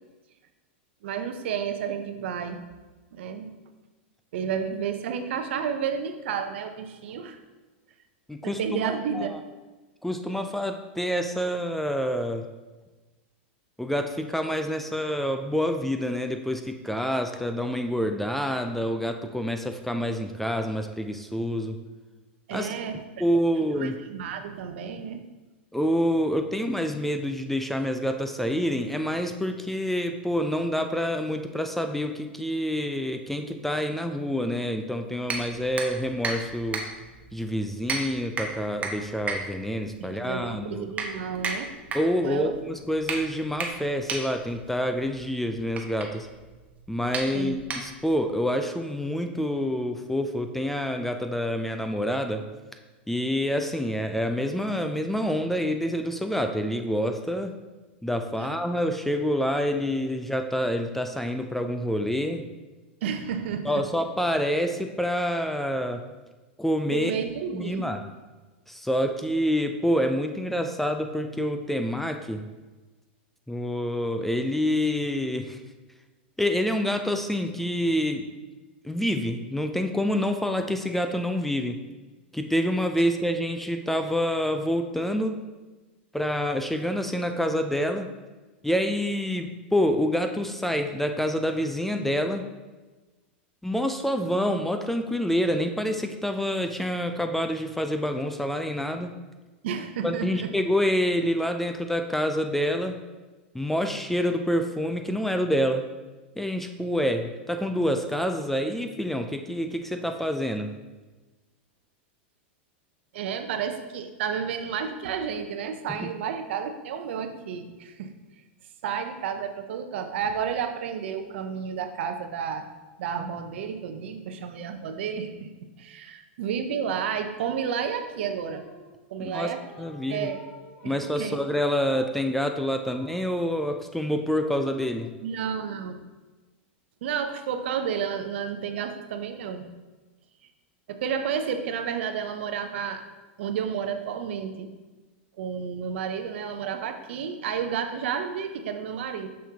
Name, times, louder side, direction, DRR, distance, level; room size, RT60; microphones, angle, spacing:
voice 1, 1.0-2.6 3.1-3.5 4.3-7.4 8.4-9.3 22.5-23.0 23.8-25.2 40.0-41.7 42.2-42.5 47.3-47.6 58.4-58.5 63.0-63.8 66.9-67.9 99.6-100.5 113.1-118.1 118.8-122.7 123.0-125.5 125.8-128.6 129.1-129.6 130.1-130.4 130.8-131.4 135.2-136.0 137.0-139.7 140.9-143.0 143.4-144.7 145.4-149.3, right 7 dB, 70° right, 8 dB, 0.6 m, -31 dB
voice 2, 8.3-9.3 10.0-12.4 13.8-21.8 22.5-22.7 23.2-23.9 25.7-36.8 37.3-40.9 41.9-46.3 46.9-52.4 53.1-57.5 58.0-62.4 63.6-66.0 66.6-67.1 67.5-68.0 68.7-72.5 73.5-75.6 76.4-78.3 78.8-81.8 82.3-85.4 86.1-88.1 88.6-92.5 93.6-99.1 100.0-103.0 103.5-105.8 106.4-110.7 116.0-116.1 129.2-129.5 129.8-130.3 130.8-135.1, equal, 5° left, 6 dB, 0.3 m, -27 dB
sound 1, 35.3-48.3, right 4 dB, 20° right, 0.7 m, -35 dB
sound 2, 127.9-129.0 129.5-133.8 134.3-135.1, left 2 dB, 25° left, 0.9 m, -50 dB
6.3 x 5.7 x 2.8 m, 1.2 s
hypercardioid pair, 125°, 6 cm